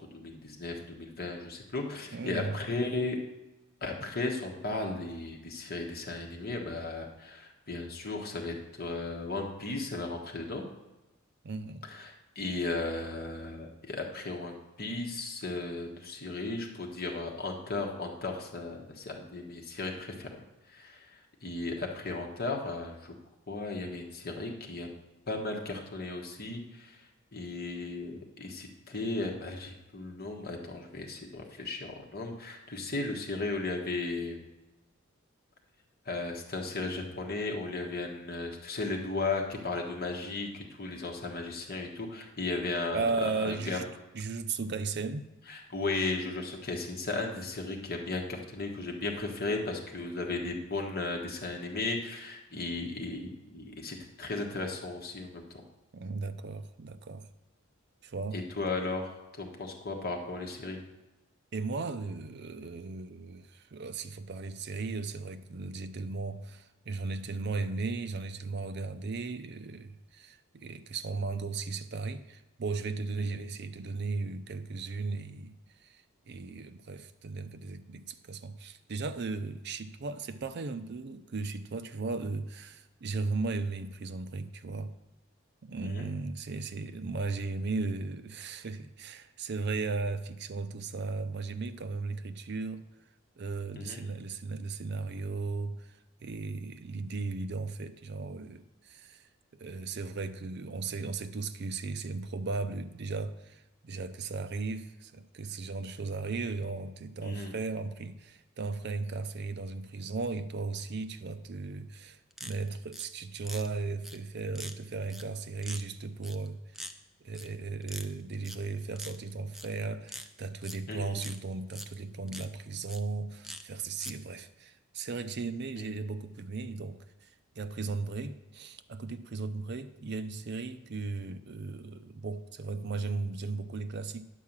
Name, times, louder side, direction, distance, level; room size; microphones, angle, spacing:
voice 1, 0.0-3.2 3.8-10.6 11.9-20.3 20.7-23.1 23.5-25.0 25.3-27.0 27.3-34.5 36.0-43.8 45.5-55.6 58.3-60.8 73.2-73.4 85.8-86.1 93.8-94.0 107.2-107.5 120.9-121.2 125.8-125.9, left 3 dB, 50° left, 1.4 m, -35 dB
voice 2, 2.1-2.6 11.4-11.9 42.9-43.9 44.1-45.3 55.9-57.3 58.0-58.4 61.5-75.5 75.8-84.9 85.6-92.8 93.4-116.6 117.2-127.3 127.6-134.2, right 3 dB, 55° right, 0.5 m, -36 dB
sound 1, 112.3-113.1 113.5-113.7 114.0-114.2 114.6-114.7 115.1-115.2 115.6-115.8 116.2-116.5 116.7-116.9 117.3-117.5 117.8-118.1 118.4-118.6 118.9-119.2 119.5-119.7 120.1-120.8 121.2-121.4 121.7-121.9 122.3-122.4 122.9-123.0 123.4-123.6 124.0-124.2, equal, ahead, 0.4 m, -42 dB
10.0 x 4.7 x 7.4 m
head